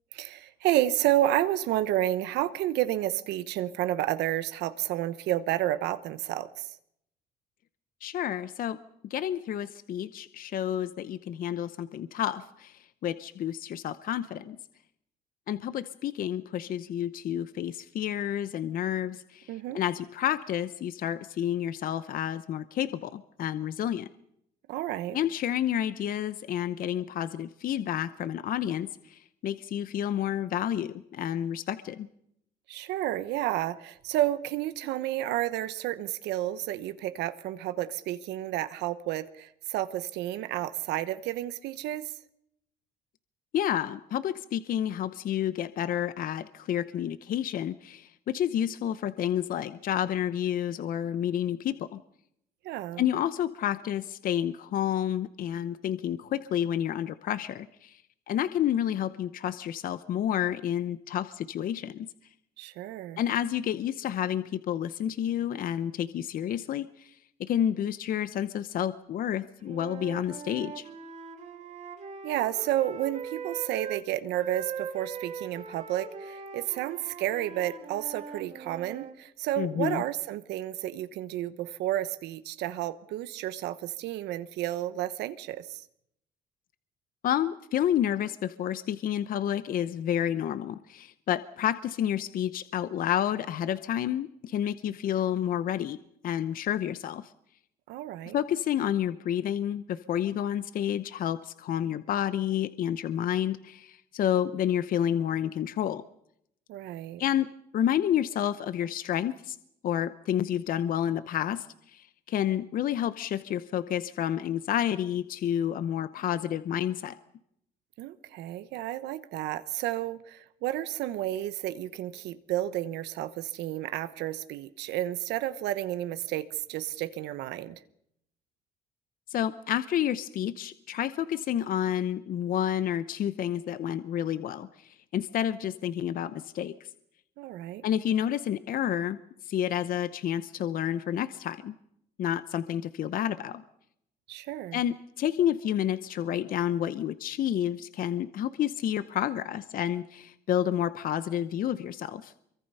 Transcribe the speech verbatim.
Hey, so I was wondering, how can giving a speech in front of others help someone feel better about themselves? Sure. So, getting through a speech shows that you can handle something tough, which boosts your self confidence. And public speaking pushes you to face fears and nerves. And Mm-hmm. as you practice, you start seeing yourself as more capable and resilient. All right. And sharing your ideas and getting positive feedback from an audience makes you feel more valued and respected. Sure, yeah. So can you tell me, are there certain skills that you pick up from public speaking that help with self-esteem outside of giving speeches? Yeah, public speaking helps you get better at clear communication, which is useful for things like job interviews or meeting new people. Yeah. And you also practice staying calm and thinking quickly when you're under pressure. And that can really help you trust yourself more in tough situations. Sure. And as you get used to having people listen to you and take you seriously, it can boost your sense of self worth well beyond the stage. Yeah, so when people say they get nervous before speaking in public, it sounds scary, but also pretty common. So, what are Mhm. some things that you can do before a speech to help boost your self esteem and feel less anxious? Well, feeling nervous before speaking in public is very normal, but practicing your speech out loud ahead of time can make you feel more ready and sure of yourself. All right. Focusing on your breathing before you go on stage helps calm your body and your mind, so then you're feeling more in control. Right. And reminding yourself of your strengths or things you've done well in the past can really help shift your focus from anxiety to a more positive mindset. Okay. Yeah, I like that. So, what are some ways that you can keep building your self esteem after a speech instead of letting any mistakes just stick in your mind? So, after your speech, try focusing on one or two things that went really well instead of just thinking about mistakes. All right. And if you notice an error, see it as a chance to learn for next time, not something to feel bad about. Sure. And taking a few minutes to write down what you achieved can help you see your progress and build a more positive view of yourself.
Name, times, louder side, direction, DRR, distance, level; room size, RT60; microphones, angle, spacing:
voice 1, 0.1-6.7 19.5-19.8 24.7-25.2 32.7-42.1 52.6-53.0 62.6-63.2 72.2-85.8 97.9-98.4 106.7-107.2 118.0-127.7 137.4-137.8 144.3-144.8, right 14 dB, 85° right, 13 dB, 1.0 m, -31 dB
voice 2, 8.0-8.8 9.0-14.6 15.5-24.1 25.1-32.1 43.5-52.0 53.0-58.0 58.3-62.1 63.2-70.9 79.6-80.0 87.2-96.0 96.2-97.3 98.3-106.0 107.2-107.5 107.7-109.6 109.8-117.2 129.3-136.9 137.8-139.2 139.4-141.7 142.2-143.6 144.7-152.3, left 10 dB, 55° left, 14 dB, 0.8 m, -30 dB
Wind instrument woodwind instrument, 69.6-74.0 74.3-79.2, right 6 dB, 45° right, 2.9 m, -41 dB
24.5 x 23.5 x 5.6 m, 0.75 s
cardioid pair, 110°, 17 cm